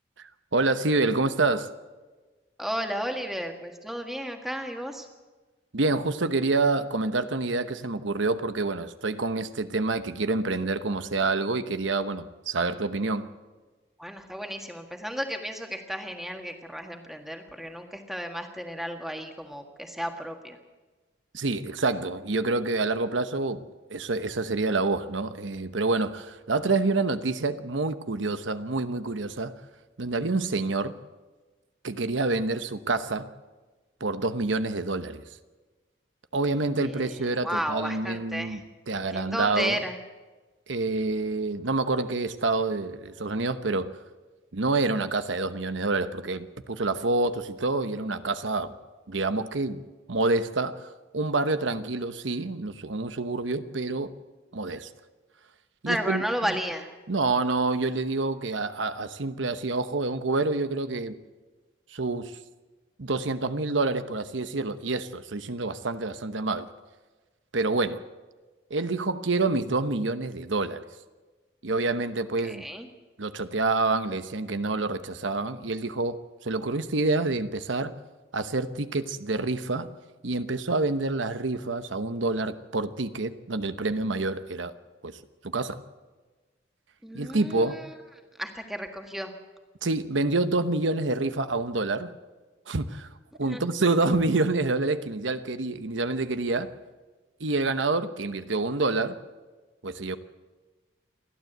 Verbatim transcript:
Hola, Sibel, ¿cómo estás? Hola Oliver, pues todo bien acá, ¿y vos? Bien, justo quería comentarte una idea que se me ocurrió porque, bueno, estoy con este tema de que quiero emprender como sea algo y quería, bueno, saber tu opinión. Bueno, está buenísimo. Empezando que pienso que está genial que querrás de emprender, porque nunca está de más tener algo ahí como que sea propio. Sí, exacto. Y yo creo que a largo plazo eso, esa sería la voz, ¿no? Eh, pero bueno, la otra vez vi una noticia muy curiosa, muy, muy curiosa, donde había un señor que quería vender su casa por dos millones de dólares. Obviamente el precio era Wow, bastante. totalmente ¿En dónde era? agrandado. Eh, no me acuerdo en qué estado de, de Estados Unidos, pero no era una casa de dos millones de dólares, porque puso las fotos y todo, y era una casa, digamos que modesta, un barrio tranquilo, sí, no su- un suburbio, pero modesta. Y Claro, este, pero no lo valía. no, no, yo le digo que a, a- a simple así a ojo de un cubero, yo creo que sus doscientos mil dólares, por así decirlo, y esto, estoy siendo bastante, bastante amable. Pero bueno, él dijo, quiero mis dos millones de dólares. Y obviamente, Ok. pues, lo choteaban, le decían que no, lo rechazaban. Y él dijo, se le ocurrió esta idea de empezar a hacer tickets de rifa y empezó a vender las rifas a un dólar por ticket, donde el premio mayor era, pues, su casa. Y el Mm, tipo, hasta que recogió. sí, vendió dos millones de rifa a un dólar, juntó sus dos millones de dólares que inicial quería, inicialmente quería, y el ganador, que invirtió un dólar, pues se llevó.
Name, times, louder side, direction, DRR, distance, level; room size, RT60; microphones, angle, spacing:
voice 1, 0.2-1.7 5.7-13.3 21.3-23.6 23.9-29.5 30.0-30.9 31.8-33.3 34.0-35.2 36.3-38.6 38.9-39.8 40.7-44.0 44.5-48.7 49.1-49.8 50.1-54.1 54.5-54.9 55.8-56.5 57.1-61.2 61.9-62.4 63.0-66.7 67.5-68.0 68.7-70.9 71.6-72.6 73.2-77.9 78.3-79.9 80.2-84.7 85.0-85.8 87.1-87.8 89.8-92.1 92.7-93.1 93.4-96.7 97.4-99.2 99.8-100.2, right 3 dB, 85° right, 11 dB, 1.0 m, -27 dB
voice 2, 2.6-5.1 14.0-20.6 36.8-37.1 37.4-38.6 39.1-39.9 55.8-56.9 72.4-72.9 87.0-87.9 88.4-89.3 93.5-93.6, equal, ahead, 4 dB, 1.7 m, -33 dB
29.0 x 12.0 x 8.0 m, 1.3 s
head